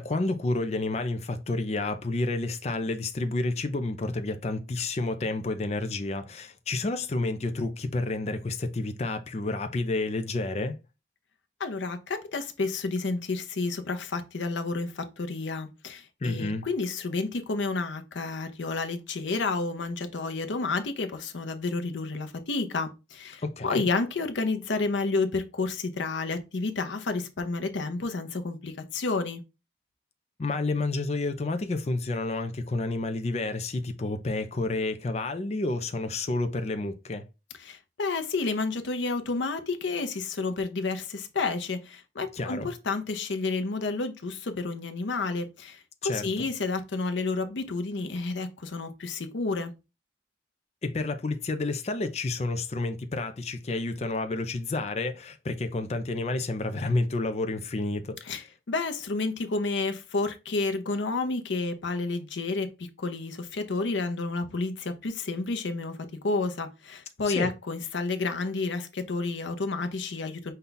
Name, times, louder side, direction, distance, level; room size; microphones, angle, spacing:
voice 1, 0.0-10.8 16.2-16.6 23.4-23.9 30.4-37.2 42.3-42.7 46.0-46.5 50.8-58.2 67.3-67.5, left 2 dB, 35° left, 0.4 m, -30 dB
voice 2, 11.6-29.4 37.6-49.7 58.2-70.5, left 3 dB, 85° left, 0.7 m, -30 dB
5.4 x 2.3 x 3.8 m
head